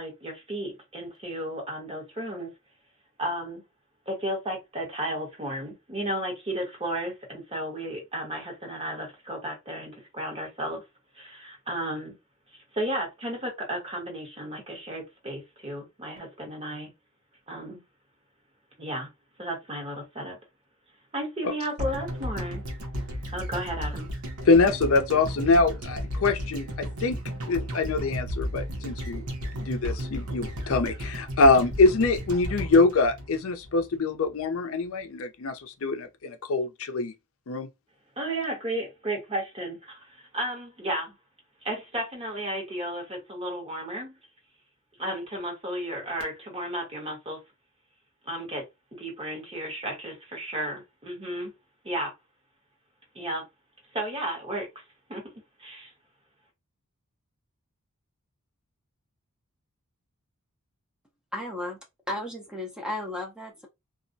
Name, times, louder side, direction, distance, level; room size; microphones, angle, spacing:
voice 1, 0.0-2.5 3.2-3.6 4.1-10.8 11.1-12.2 12.7-16.9 17.5-17.8 18.8-19.1 19.4-20.4 21.1-22.6 23.3-24.1 38.2-41.1 41.6-44.2 45.0-47.4 48.3-48.6 48.9-51.5 51.8-52.1 53.1-53.4 53.9-54.8 55.1-55.3 55.6-55.9, right 1 dB, 25° right, 1.0 m, -33 dB
sound 1, 21.8-34.0 34.3-34.4, equal, 85° right, 0.8 m, -34 dB
voice 2, 24.5-27.2 27.5-29.2 29.5-37.1 37.5-37.7, left 3 dB, 65° left, 0.5 m, -24 dB
voice 3, 61.3-61.8 62.1-63.7, left 1 dB, 5° right, 0.6 m, -34 dB
2.3 x 2.1 x 2.6 m
head